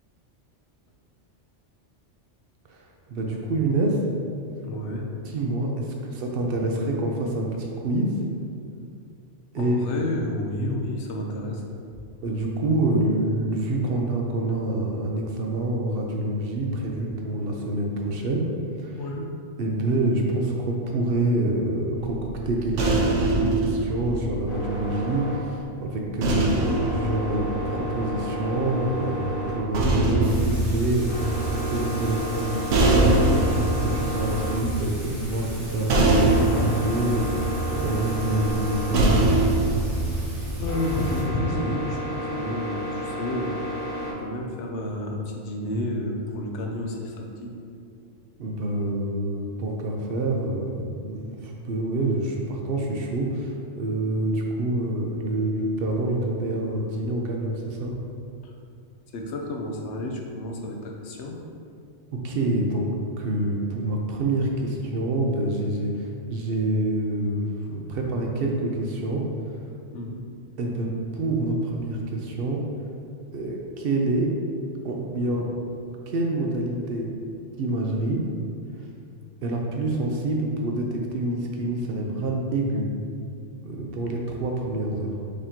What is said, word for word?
Bah, du coup, Younes, dis-moi, est-ce que ça t'intéresserait qu'on fasse un petit quiz? En Et vrai, euh, oui, oui, ça m'intéresse. bah, du coup, euh, vu qu'on a, qu'on a un examen en radiologie prévu pour la semaine prochaine, Ouais. eh ben, je pense qu'on pourrait euh, concocter quelques petites questions sur la radiologie avec euh, plusieurs propositions euh, pour essayer d'éviter quelques questions et puis par la suite euh, voir si ça peut s'intégrer dans notre discussion. Ouais, ouais, moi j'aime bien, j'aime bien, je suis partant. Euh, tu sais, euh, on peut même faire euh, un petit dîner euh, pour le gagner aussi, ça te dit? Bah, tant qu'à faire, euh, je peux, ouais, je suis partant, je suis chaud. Euh, du coup, euh, le, le perdant, il doit payer un dîner au gagnant, c'est ça? C'est exactement ça. Allez, tu commences avec ta question. Ok, donc euh, pour ma première question, ben, j'ai j'ai- j'ai, euh, préparé quelques questions. Mhm. Et ben, pour ma première question, euh, quelle est, ou bien, quelle modalité d'imagerie est la plus sensible pour détecter une ischémie cérébrale aiguë euh, dans les trois premières heures?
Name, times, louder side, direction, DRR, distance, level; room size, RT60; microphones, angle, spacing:
voice 1, 3.1-4.0 5.3-8.1 9.5-10.0 12.2-18.5 18.8-19.0 19.6-26.5 26.8-39.5 48.4-57.9 62.1-62.9 63.2-69.2 70.6-72.6 73.3-74.3 74.8-75.5 76.1-77.1 77.6-78.2 79.4-82.9 83.6-85.2, right 2 dB, 60° right, 0 dB, 0.7 m, -26 dB
voice 2, 4.6-5.1 9.5-11.7 19.0-19.3 40.6-47.6 58.4-58.6 59.1-61.4 69.9-70.2 75.2-75.5, left 1 dB, 75° left, 1 dB, 0.9 m, -30 dB
sound 1, 22.0-25.3 26.2-28.5 29.4-40.5, right 2 dB, 85° right, 1.0 m, -24 dB
sound 2, 24.5-44.1, equal, 50° left, 1.1 m, -33 dB
Thunder / Rain, 30.2-41.2, equal, 40° right, 1.2 m, -37 dB
5.0 x 3.6 x 2.8 m, 2.4 s
omnidirectional pair, 1.2 m